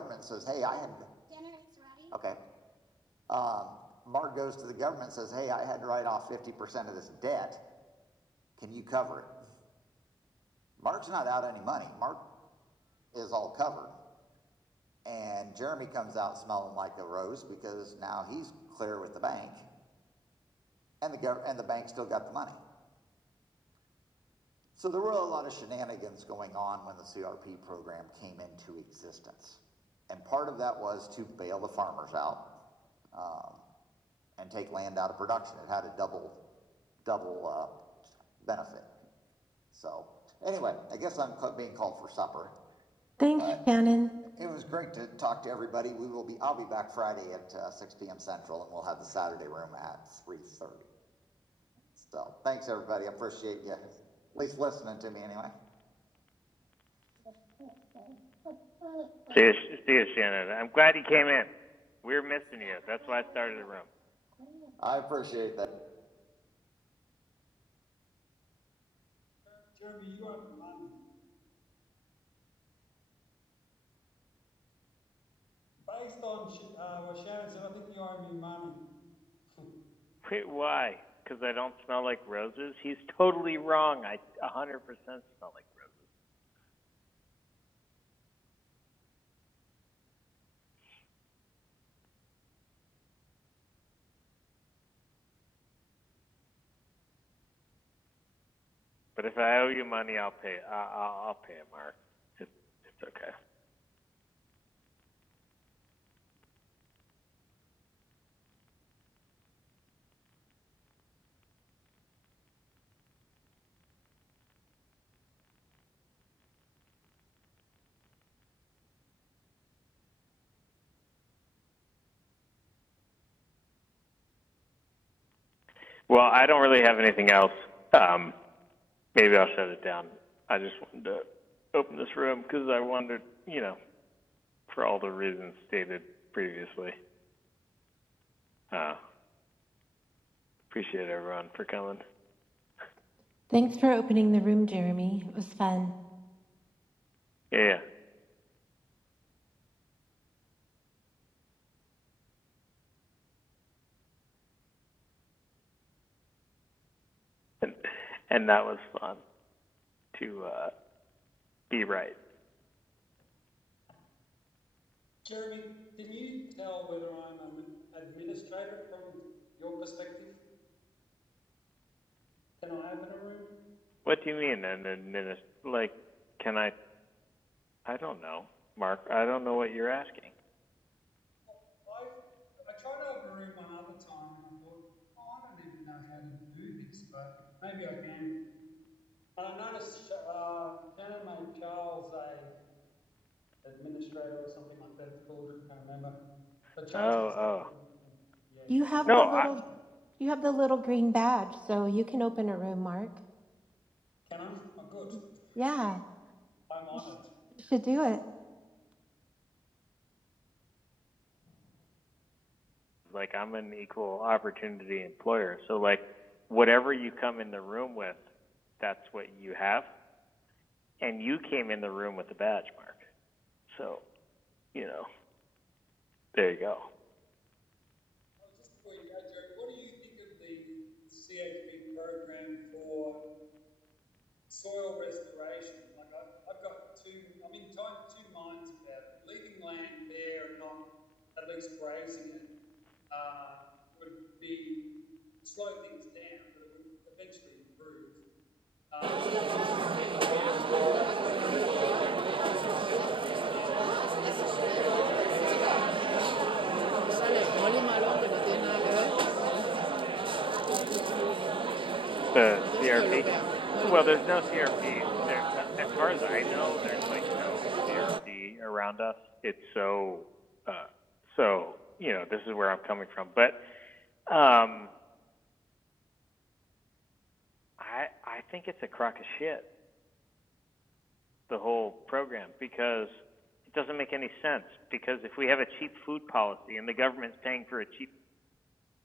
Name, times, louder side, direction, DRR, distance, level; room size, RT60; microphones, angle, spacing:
voice 1, 0.0-2.4 3.3-3.8 4.1-7.5 8.6-9.2 10.8-12.2 13.1-14.0 15.0-19.7 21.0-22.5 24.8-29.6 30.1-32.4 33.1-33.5 34.4-36.3 37.1-37.7 38.4-38.8 39.7-40.1 40.4-42.5 43.4-43.6 44.4-50.8 52.1-53.9 54.3-55.5 57.3-58.2 58.4-59.4 62.6-63.7 64.4-65.7, right 2 dB, 55° right, 7 dB, 2.4 m, -37 dB
voice 2, 43.2-44.1 143.5-145.9 198.7-199.5 200.2-203.1 205.6-206.0 207.6-208.2, right 1 dB, 15° right, 8 dB, 1.4 m, -28 dB
voice 3, 59.3-61.5 62.0-63.8 80.2-81.0 81.3-84.8 85.1-85.5 85.8-85.9 99.2-101.9 103.0-103.4 125.8-127.7 127.9-128.3 129.1-130.2 130.5-131.2 131.7-133.2 133.5-133.8 134.7-136.0 136.3-137.0 138.7-139.0 140.7-142.0 142.8-142.9 147.5-147.9 157.6-159.2 160.1-160.7 161.7-162.1 174.1-175.9 176.4-176.7 177.9-178.5 178.8-180.1 196.9-197.7 199.1-199.5 213.1-216.0 216.5-218.1 218.8-219.8 221.0-222.6 223.7-224.0 224.7-225.1 226.3-226.9 262.3-263.2 263.8-269.1 269.4-270.2 270.7-270.9 271.3-274.0 274.3-274.9 277.8-279.6 281.5-283.1 283.7-284.6 284.9-288.1, left 1 dB, 15° left, 15 dB, 0.8 m, -29 dB
voice 4, 69.5-71.0 75.9-78.8 79.5-79.7 165.2-165.6 166.0-167.6 167.9-169.2 169.6-170.3 172.6-173.5 181.5-181.6 181.9-182.1 182.6-184.8 185.2-187.3 187.6-188.3 189.4-192.5 193.6-196.2 196.8-198.1 198.5-198.8 199.0-199.6 204.3-205.2 205.5-205.6 206.7-207.3 211.5-211.6 228.4-230.7 231.1-233.2 234.5-240.8 241.4-242.4 243.1-243.6 243.9-244.1 244.4-244.8 245.4-246.8 247.2-248.1 248.9-250.5 250.9-252.0 252.9-253.1 253.5-253.9 254.8-258.3 259.2-259.8 260.2-261.4 262.7-263.1 264.4-264.6, left 2 dB, 85° left, 5 dB, 4.6 m, -44 dB
sound 1, 249.0-268.2, right 4 dB, 80° right, 0.7 m, -30 dB
24.0 x 21.5 x 9.4 m, 1.3 s
wide cardioid pair, 50°, 9 cm